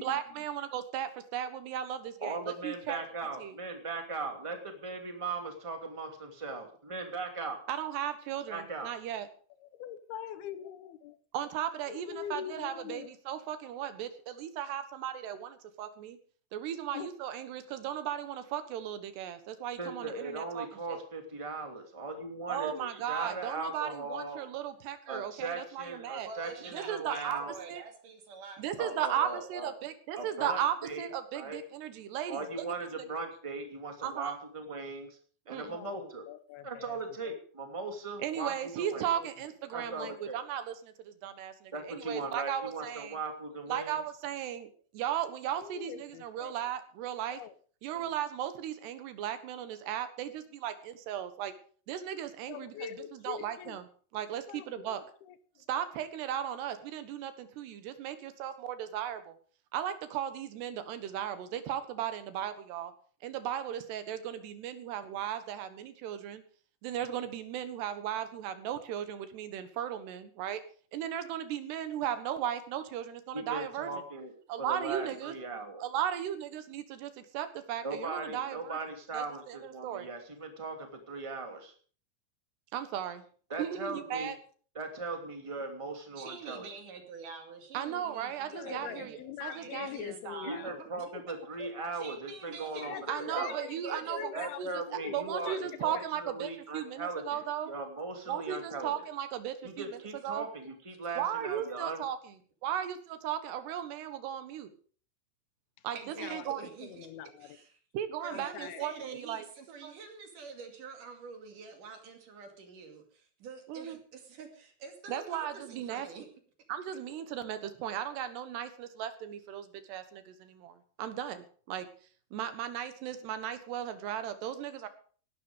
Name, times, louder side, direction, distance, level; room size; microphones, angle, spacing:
voice 1, 0.0-3.0 3.4-3.5 7.7-9.3 11.3-16.2 16.5-21.0 22.5-26.3 26.7-27.4 27.7-27.8 28.6-32.7 34.0-34.4 35.5-35.7 38.2-43.2 43.7-47.4 47.8-51.5 51.9-53.8 54.1-55.0 55.7-59.4 59.7-62.9 63.2-66.4 66.8-70.6 70.9-73.9 74.5-75.4 75.8-78.8 79.1-80.1 82.7-83.2 83.6-84.4 87.7-90.2 93.1-94.8 95.1-97.7 98.3-99.9 100.2-100.5 101.2-102.4 102.6-104.7 105.8-106.6 107.9-109.5 109.8-109.9 113.7-114.0 115.1-116.1 116.7-121.9 122.3-124.9, right 10 dB, 85° right, 3.6 m, -36 dB
voice 2, 2.2-7.6 8.5-8.9 19.7-24.4 25.1-27.5 28.8-29.7 30.2-31.6 32.3-35.2 35.5-36.2 36.6-39.1 39.7-40.4 41.7-44.0 73.3-75.8 77.8-81.7 83.5-84.3 84.7-86.7 90.5-93.6 94.3-98.9 99.6-102.0, right 3 dB, 10° right, 1.9 m, -39 dB
voice 3, 9.8-11.2 11.9-13.1 16.9-17.1 27.1-27.2 35.6-37.4 38.9-39.3 39.9-40.2 45.6-46.7 47.3-47.5 47.9-48.1 52.5-53.8 54.5-55.6 88.5-91.2 91.6-91.7 92.7-95.6 95.9-96.0 106.2-107.6 108.3-108.9, left 10 dB, 75° left, 2.7 m, -44 dB
voice 4, 26.2-29.4 86.2-90.6 91.3-91.4 91.9-94.3 94.6-94.7 106.0-107.1 107.4-107.7 108.2-116.3, right 5 dB, 55° right, 3.8 m, -46 dB
17.0 x 12.0 x 5.1 m
omnidirectional pair, 4.7 m